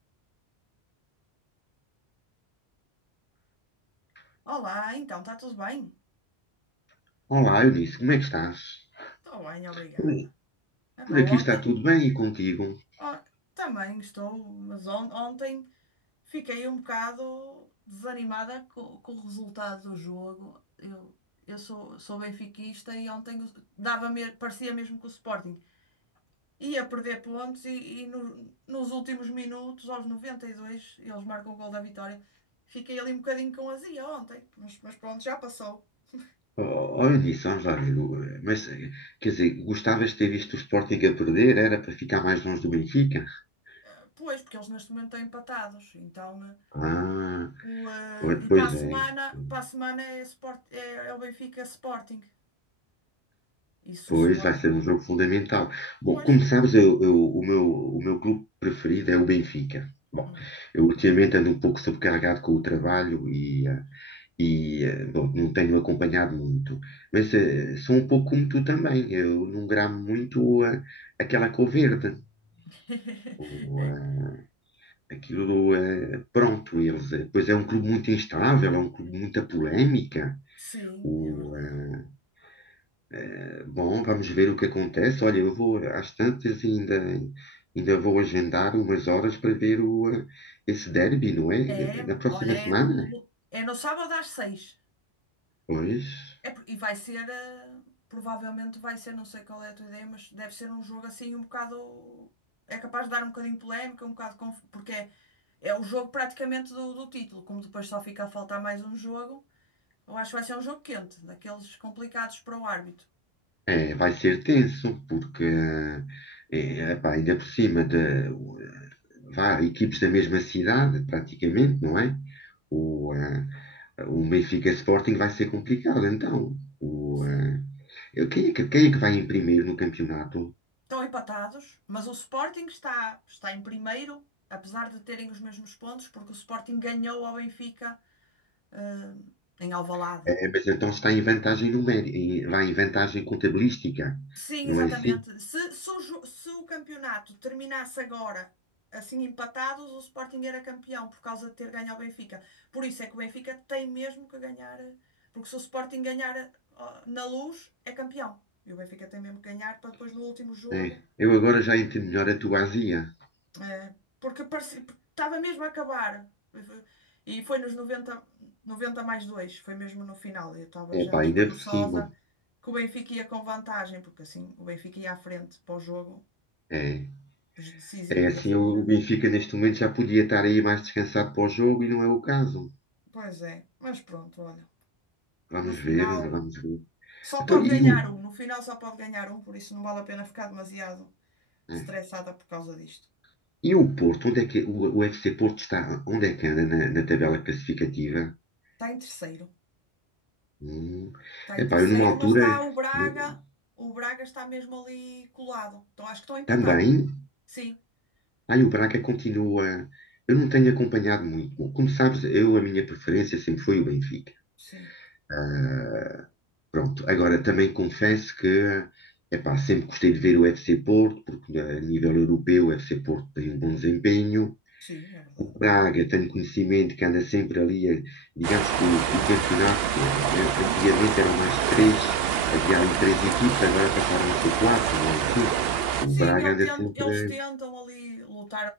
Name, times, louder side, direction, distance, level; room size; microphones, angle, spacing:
voice 1, 4.5-6.0 9.2-10.3 11.0-11.6 13.0-13.2 13.6-15.7 16.3-21.1 21.5-25.6 26.6-32.3 32.7-35.8 36.1-36.3 43.8-46.6 47.6-52.3 53.8-54.5 56.1-56.3 60.3-60.5 63.7-63.8 72.7-74.0 80.6-81.8 91.7-93.2 93.5-94.7 96.4-102.3 102.7-105.3 105.6-109.4 110.1-113.0 127.2-127.5 130.9-134.2 134.5-138.0 138.7-139.3 139.6-140.3 144.4-148.5 148.9-155.0 155.3-158.4 158.7-161.0 163.5-164.0 164.2-172.1 172.6-176.2 177.6-178.9 183.1-184.7 185.6-186.3 187.2-191.1 191.7-193.0 198.8-199.5 201.5-203.4 203.8-206.8 207.5-207.8 214.6-214.9 224.8-225.5 236.1-238.7, left 1 dB, 30° left, 1.8 m, -35 dB
voice 2, 7.3-9.1 10.0-10.3 11.1-12.8 36.6-43.4 46.7-47.7 48.2-49.0 49.4-49.5 54.1-72.2 73.4-74.4 75.1-80.7 81.0-82.1 83.1-93.1 95.7-96.3 113.7-118.9 119.2-130.5 140.3-144.4 144.7-145.2 160.7-163.1 170.9-172.0 176.7-177.2 177.7-177.8 178.1-182.7 185.5-188.1 191.7-191.9 193.6-198.3 200.6-202.6 203.0-203.1 206.5-207.2 208.5-209.9 210.3-214.2 214.7-216.3 216.7-224.5 225.4-237.3, equal, 15° left, 0.4 m, -24 dB
sound 1, 228.4-236.1, right 9 dB, 70° right, 0.8 m, -26 dB
5.1 x 4.2 x 2.4 m
omnidirectional pair, 1.1 m